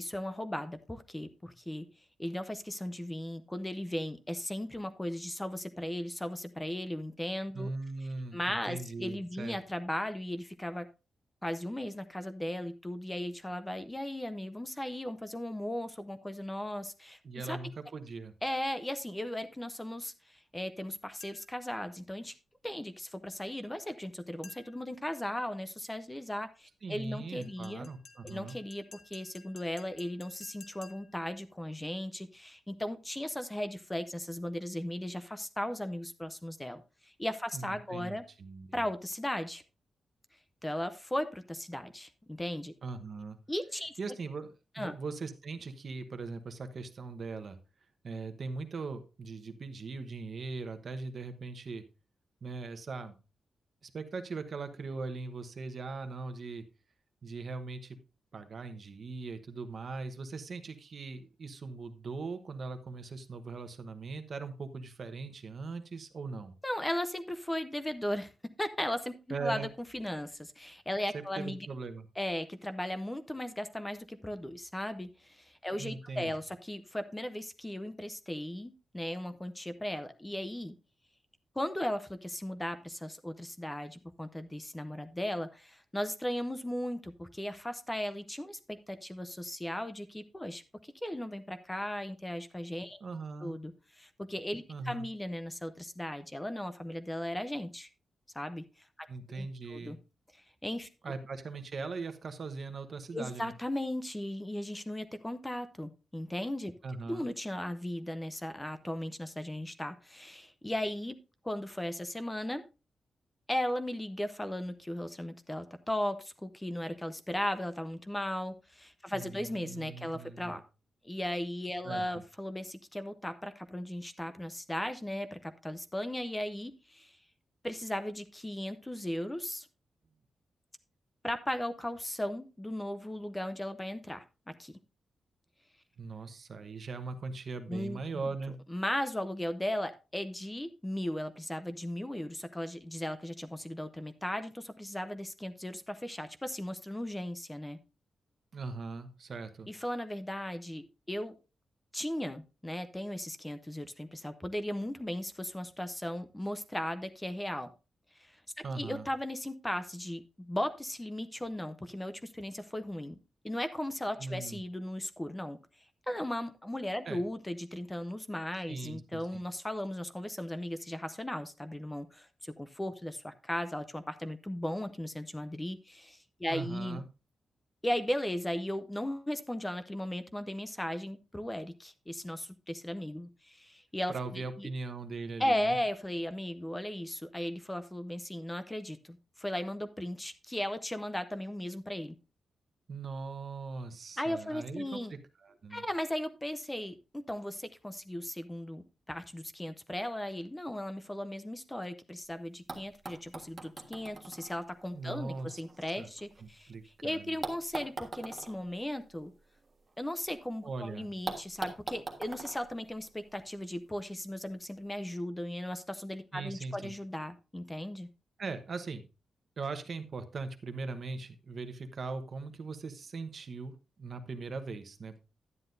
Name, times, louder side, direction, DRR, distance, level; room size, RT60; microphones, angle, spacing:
voice 1, 0.0-1.9 2.2-7.7 8.3-10.9 11.4-17.6 18.4-22.3 22.6-27.9 28.2-38.2 38.7-39.6 40.6-42.7 43.5-43.9 44.8-44.9 66.6-68.3 68.6-69.7 69.9-71.7 72.2-80.8 81.6-93.0 93.4-97.9 98.3-98.9 99.3-100.0 100.3-100.9 103.1-106.7 107.1-111.2 111.4-112.6 113.5-120.6 121.0-127.2 127.6-129.7 131.2-134.2 134.6-134.8 137.7-138.0 138.7-147.8 149.7-151.3 151.9-157.7 158.1-158.4 158.8-163.2 163.4-165.6 166.1-177.0 177.8-184.7 185.4-192.1 194.2-195.1 195.7-209.3 210.0-218.1, left 1 dB, 10° left, 10 dB, 0.5 m, -37 dB
voice 2, 7.5-9.6 17.2-18.3 26.8-28.6 37.5-38.8 42.8-43.4 44.0-47.6 48.0-51.8 52.4-53.2 53.8-56.6 57.2-58.0 58.3-66.5 69.3-69.7 71.1-72.1 75.8-76.3 93.0-93.5 94.7-95.1 99.1-100.0 101.0-103.5 106.8-107.2 119.1-120.6 121.8-122.1 136.0-138.6 148.5-149.7 158.6-159.1 164.2-164.6 167.0-167.2 168.7-169.4 176.5-177.0 184.1-185.8 192.9-195.8 204.9-205.6 206.0-206.1 206.4-207.4 210.6-211.1 216.3-216.9 218.4-219.0 219.6-225.2, right 4 dB, 45° right, 8 dB, 1.0 m, -40 dB
sound 1, 21.2-21.7 24.4-24.9 27.4-31.3, left 5 dB, 60° left, 1.0 m, -55 dB
sound 2, 202.2-202.3 202.7-206.8 207.4-210.4 210.7-210.8 211.3-213.6 214.6-214.7, right 3 dB, 25° right, 1.5 m, -43 dB
11.0 x 9.8 x 2.6 m, 0.30 s
wide cardioid pair, 150°, 0 cm